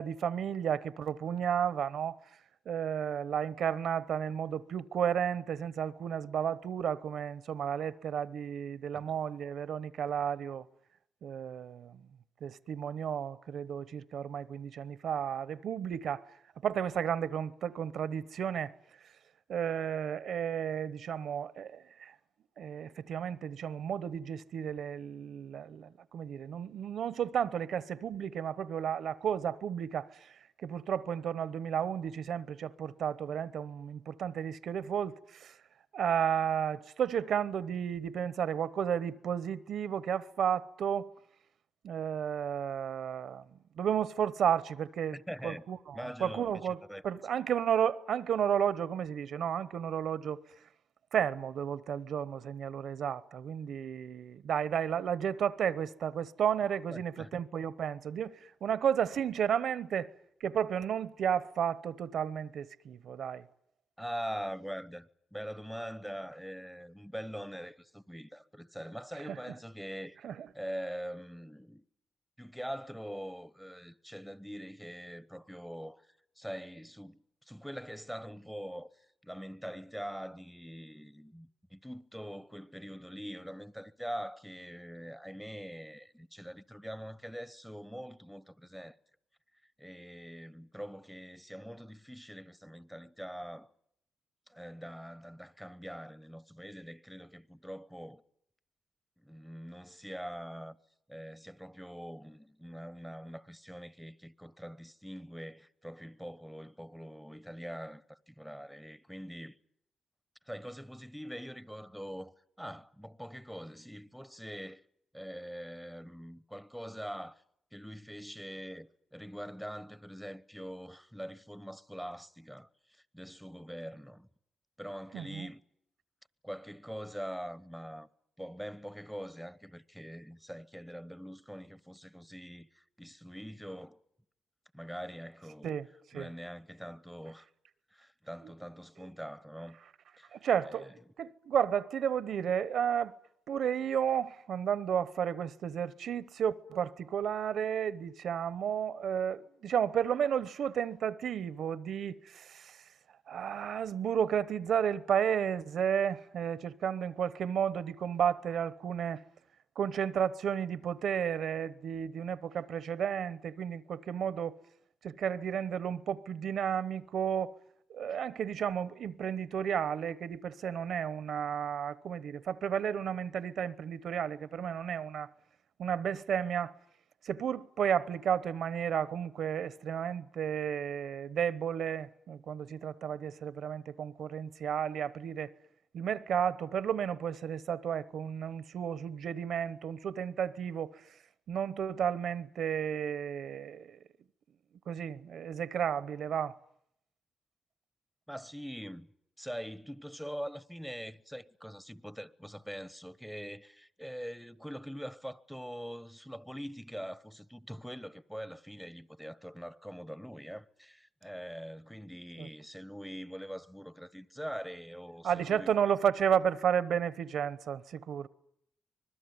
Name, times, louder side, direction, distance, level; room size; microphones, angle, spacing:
voice 1, 0.0-2.2 2.7-10.6 11.2-12.0 12.4-16.3 16.6-18.7 19.5-22.1 22.6-30.3 30.6-35.6 35.9-41.1 41.8-45.2 45.4-50.4 51.1-60.1 60.4-63.5 69.3-69.4 70.2-70.5 125.1-125.5 135.6-136.3 138.4-138.5 140.3-140.9 141.2-143.1 143.5-152.8 153.3-159.2 159.8-164.6 165.0-167.5 167.9-175.3 175.8-176.7 177.2-185.5 185.9-191.0 191.5-194.0 194.9-196.5 212.4-212.5 215.2-218.3, right 8 dB, 75° right, 0.9 m, -32 dB
voice 2, 45.1-45.7 45.9-47.0 56.9-57.3 64.0-70.2 70.5-71.8 72.4-76.1 76.4-77.2 77.5-78.9 79.2-89.0 89.8-93.7 94.5-98.2 99.2-100.8 101.1-109.6 110.5-112.3 112.6-114.8 115.1-117.4 117.7-122.7 123.1-124.3 124.8-125.6 126.4-128.1 128.4-134.0 134.7-135.8 136.1-137.5 137.9-139.8 140.2-140.9 198.3-199.1 199.4-215.7, equal, ahead, 1.1 m, -43 dB
25.5 x 21.0 x 9.7 m
cardioid pair, 80°, 0 cm